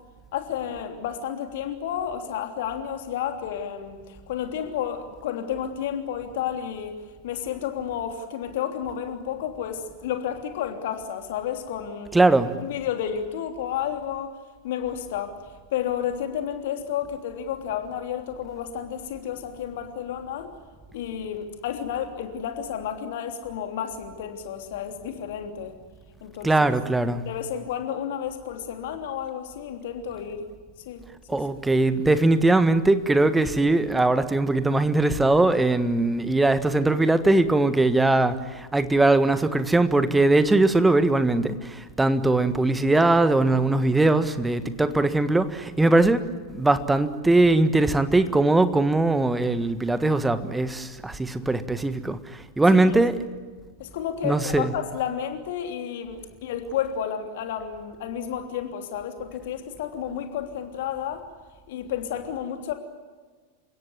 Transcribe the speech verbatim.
Hace bastante tiempo, o sea, hace años ya que cuando, tiempo, cuando tengo tiempo y tal y me siento como que me tengo que mover un poco, pues lo practico en casa, ¿sabes? Con claro. un vídeo de YouTube o algo, me gusta. Pero recientemente esto que te digo que han abierto como bastantes sitios aquí en Barcelona y al final el pilates a máquina es como más intenso, o sea, es diferente. Entonces, claro, claro. De vez en cuando, una vez por semana o algo así, intento ir. Sí, sí, ok, sí. Definitivamente creo que sí. Ahora estoy un poquito más interesado en ir a estos centros pilates y como que ya activar alguna suscripción, porque de hecho yo suelo ver igualmente, tanto en publicidad o en algunos videos de TikTok, por ejemplo, y me parece bastante interesante y cómodo como el pilates, o sea, es así súper específico. Igualmente, es como que no sé. Trabajas la mente y, y el cuerpo a la, a la, al mismo tiempo, ¿sabes? Porque tienes que estar como muy concentrada y pensar como mucho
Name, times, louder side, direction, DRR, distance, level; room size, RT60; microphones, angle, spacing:
voice 1, 0.3-7.0 7.2-12.1 12.6-14.4 14.6-15.4 15.7-20.5 20.9-25.8 26.2-26.8 27.2-30.5 30.8-31.0 44.6-45.0 52.7-53.0 53.8-61.3 61.7-62.7, left 9 dB, 55° left, 5 dB, 3.2 m, -31 dB
voice 2, 12.1-12.5 26.4-27.2 31.3-46.2 46.5-53.2 54.2-54.7, right 2 dB, 10° right, 12 dB, 1.5 m, -21 dB
29.5 x 17.0 x 9.8 m, 1.4 s
figure-of-eight pair, 90°, 0 cm